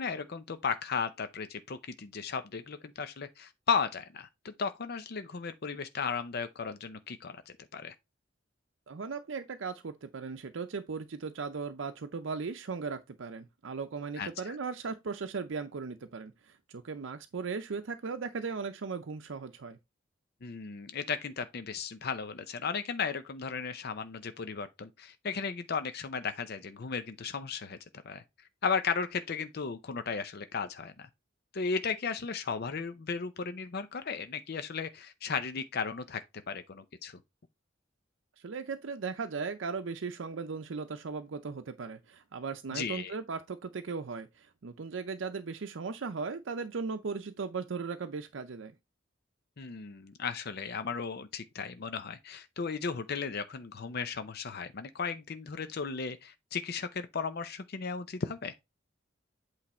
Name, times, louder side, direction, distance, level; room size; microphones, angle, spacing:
voice 1, 0.0-7.9 14.2-14.6 20.4-27.8 28.0-28.2 28.6-31.1 31.5-37.2 42.7-43.1 49.6-58.5, left 5 dB, 55° left, 0.6 m, -35 dB
voice 2, 8.9-19.8 38.4-48.7, right 5 dB, 80° right, 0.6 m, -37 dB
8.3 x 3.2 x 4.2 m
head